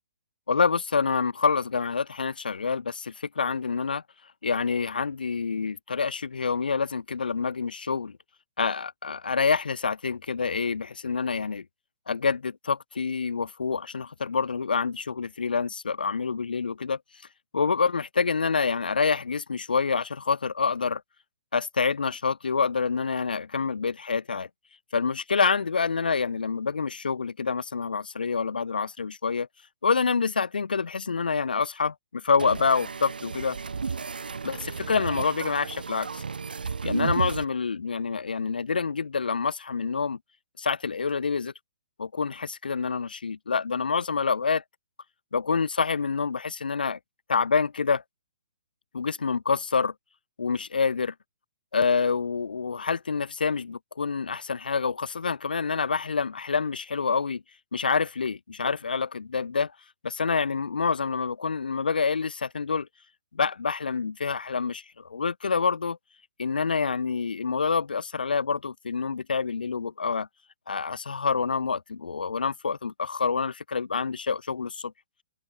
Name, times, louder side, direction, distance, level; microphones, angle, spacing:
voice 1, 0.5-4.0 4.4-8.2 8.6-11.6 12.1-17.0 17.5-21.0 21.5-24.5 24.9-29.5 29.8-33.6 34.4-36.2 36.8-40.2 40.6-41.5 42.0-44.6 45.3-47.0 47.3-48.0 48.9-49.9 50.4-51.1 51.7-57.4 57.7-59.7 60.0-62.9 63.3-66.0 66.4-70.3 70.7-74.9, left 5 dB, 80° left, 1.0 m, -27 dB
sound 1, 32.4-37.4, right 5 dB, 80° right, 7.5 m, -33 dB
hypercardioid pair, 135°, 5 cm